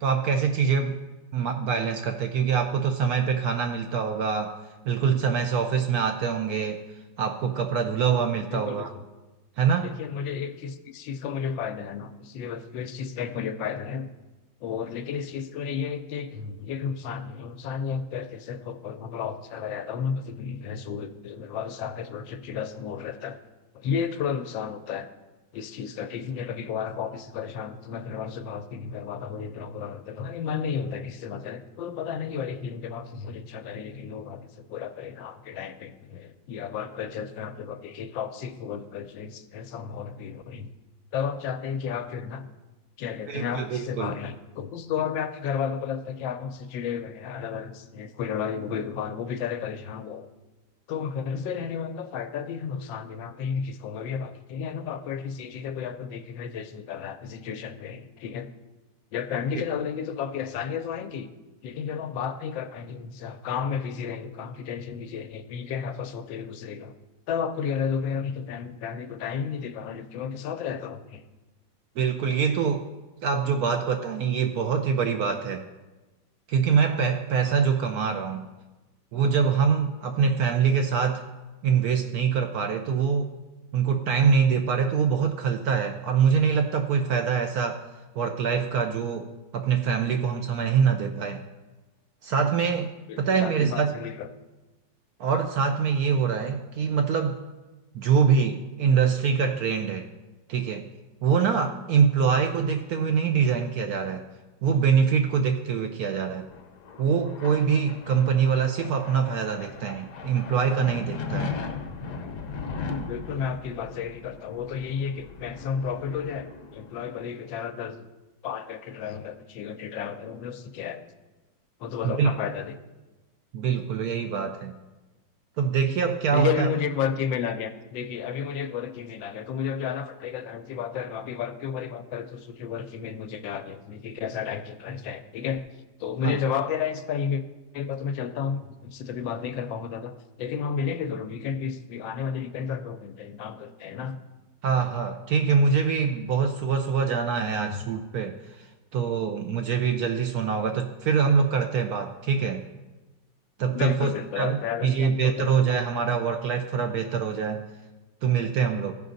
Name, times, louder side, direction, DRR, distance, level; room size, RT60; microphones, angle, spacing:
voice 1, 0.0-1.0 1.3-6.8 7.2-8.9 9.6-9.9 43.3-44.1 72.0-72.9 73.2-75.6 76.5-78.5 79.1-81.2 81.6-83.3 83.7-87.8 88.2-91.4 92.2-92.9 93.2-93.9 95.2-97.4 97.9-100.1 100.5-100.9 101.2-104.2 104.6-106.5 107.0-111.5 122.0-122.3 123.5-124.7 125.6-126.7 136.2-136.4 144.6-152.6 153.6-157.7 158.2-158.9, right 6 dB, 75° right, 6 dB, 0.9 m, -24 dB
voice 2, 8.4-9.0 9.8-14.1 14.6-23.4 23.7-25.1 25.5-40.7 41.1-42.5 43.0-50.3 50.9-58.5 59.1-61.3 61.6-66.9 67.3-71.2 77.5-77.6 93.1-94.3 113.1-116.5 116.7-118.1 118.4-121.0 121.8-122.7 126.3-135.6 136.0-137.4 137.7-140.1 140.4-144.2 147.7-147.8 153.7-155.5, left 7 dB, 90° left, 9 dB, 1.3 m, -32 dB
sound 1, 106.2-117.5, left 5 dB, 65° left, 1.2 m, -38 dB
14.5 x 5.2 x 3.9 m, 1.1 s
omnidirectional pair, 2.0 m